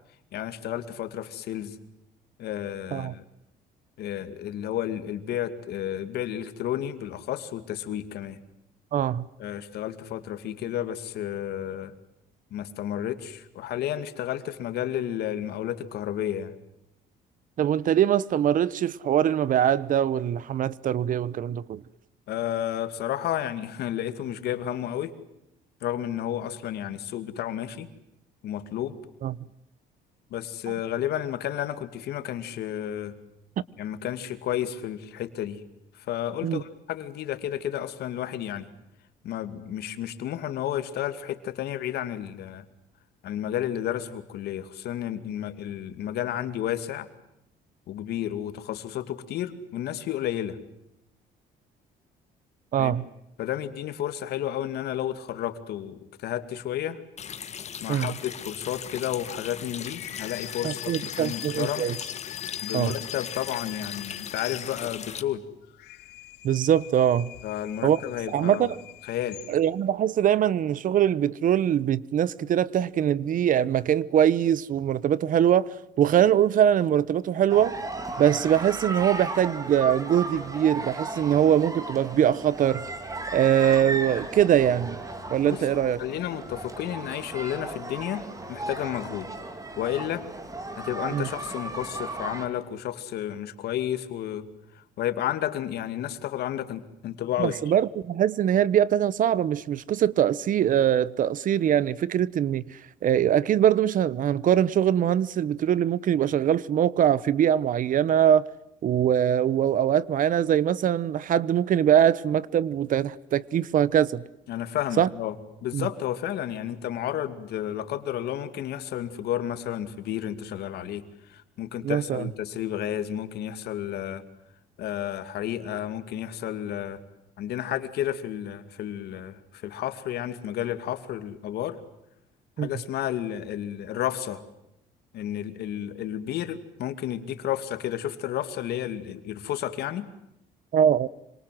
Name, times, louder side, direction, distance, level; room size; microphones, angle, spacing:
voice 1, 0.3-1.8 2.4-3.2 4.0-8.4 9.4-11.9 12.5-16.5 22.3-25.1 25.8-27.9 28.4-28.9 30.3-33.2 33.8-35.6 35.9-38.7 39.2-42.6 43.2-47.1 47.9-50.6 52.8-53.0 53.4-57.0 57.8-61.9 62.6-65.4 67.4-68.7 69.0-69.4 85.4-85.7 86.0-89.3 89.8-90.2 90.7-94.4 94.7-97.6 114.5-115.4 115.6-124.2 124.8-127.0 127.4-131.8 132.6-134.4 135.1-140.1, left 11 dB, 70° left, 2.5 m, -32 dB
voice 2, 8.9-9.2 17.6-21.8 29.2-29.4 36.4-36.6 52.7-53.0 57.9-58.1 60.6-61.9 62.7-62.9 66.4-67.3 67.8-68.0 68.3-68.8 69.5-77.8 78.2-82.8 83.3-85.0 85.3-86.0 91.1-91.3 97.4-108.5 108.8-114.2 115.0-115.1 115.7-115.9 121.8-122.3 132.6-132.7 140.7-141.1, right 10 dB, 55° right, 1.0 m, -22 dB
Water tap faucet, 57.2-65.2, left 8 dB, 40° left, 1.7 m, -39 dB
sound 1, 59.9-65.2 65.6-69.9, left 16 dB, 90° left, 1.6 m, -42 dB
sound 2, 77.5-92.5, right 2 dB, 20° right, 3.6 m, -36 dB
26.5 x 26.0 x 7.7 m
cardioid pair, 110°, 17 cm